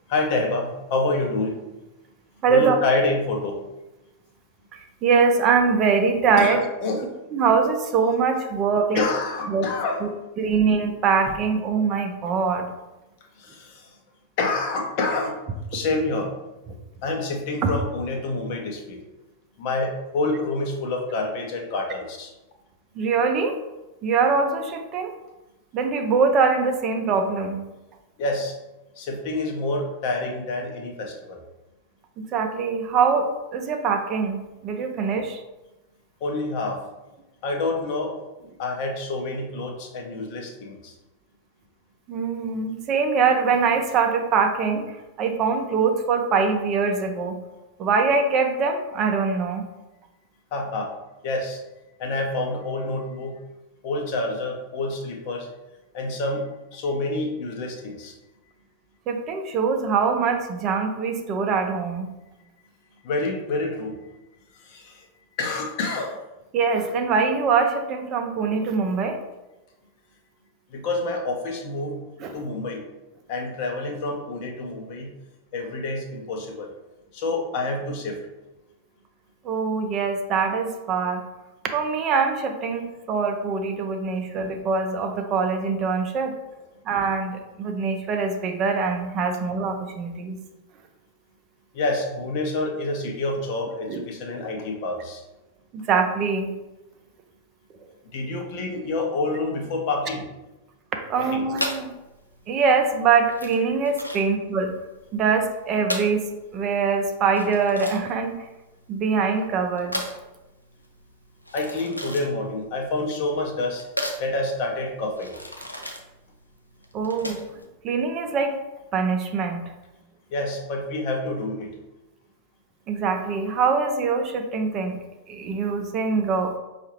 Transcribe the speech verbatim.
Hi Taiba, how are you doing? You Hello, look doc- tired in photo. Yes, I'm very tired. Teaching house is so much work, like books, cleaning, packing. Oh my god. Same here. I am shifting from Pune to Mumbai this week. My whole room is full of garbage and cartons. Really? You are also shifting? Then we both are in the same problem. Yes, shifting is more tiring than any festival. Exactly. How is your packing? Did you finish? Only half. I don't know I had so many clothes and useless things. Hmm. Same here. When I started packing, I found clothes for five years ago. Why I kept them? I don't know. Haha, yes. And I found old notebook, old charger, old slippers, and some so many useless things. Shifting shows how much junk we store at home. Very, very true. Yes, then why you are shifting from Pune to Mumbai? Because my office moved to Mumbai and traveling from Pune to Mumbai every day is impossible. So I have to shift. Oh, yes, that is far. For me, I'm shifting for Puri to Bhubaneswar because of the college internship, and Bhubaneswar is bigger and has more opportunities. Yes, Bhubaneswar is a city of job, education, and I T parks. Exactly. Did you clean your old room before parking? Packing. Um, yes, but cleaning is painful. Dust everywhere, spider, and behind covers. I cleaned today morning. I found so much dust that I started coughing. Oh, cleaning is like punishment. Yes, but we have to do it. Exactly. How is your shifting thing? Using uh,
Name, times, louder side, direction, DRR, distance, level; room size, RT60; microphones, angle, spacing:
voice 1, 0.1-1.5 2.5-3.6 6.4-7.0 8.9-10.0 13.3-14.0 14.4-15.4 15.7-16.3 17.0-19.0 19.6-22.3 28.2-28.6 29.0-31.4 36.2-36.8 37.4-38.2 38.6-40.9 50.5-50.9 51.2-51.6 52.0-53.4 53.8-55.5 55.9-58.2 63.0-64.0 64.6-65.1 65.4-66.2 70.7-72.0 72.3-72.8 73.3-75.1 75.5-76.7 77.1-78.2 91.7-95.2 98.1-100.2 101.3-101.4 111.5-113.9 114.2-115.3 120.3-121.7, left 2 dB, 45° left, 2 dB, 0.7 m, -27 dB
voice 2, 2.4-3.0 4.7-6.6 7.3-9.0 9.5-9.7 10.0-10.1 10.4-12.7 17.6-17.7 23.0-23.6 24.0-25.1 25.7-27.7 32.3-35.4 42.1-47.4 47.8-49.6 59.1-62.1 66.5-69.2 72.2-72.4 79.4-81.2 81.7-86.3 86.9-90.4 93.9-94.0 95.7-96.5 101.1-101.9 102.5-104.7 105.1-108.4 108.9-110.0 116.9-117.5 117.8-118.5 118.9-119.7 122.9-126.5, right 5 dB, 35° right, 5 dB, 0.5 m, -23 dB
sound 1, 101.5-117.6, equal, 85° left, 0.4 m, -35 dB
5.5 x 2.4 x 3.0 m, 1.0 s
figure-of-eight pair, 90°, 0 cm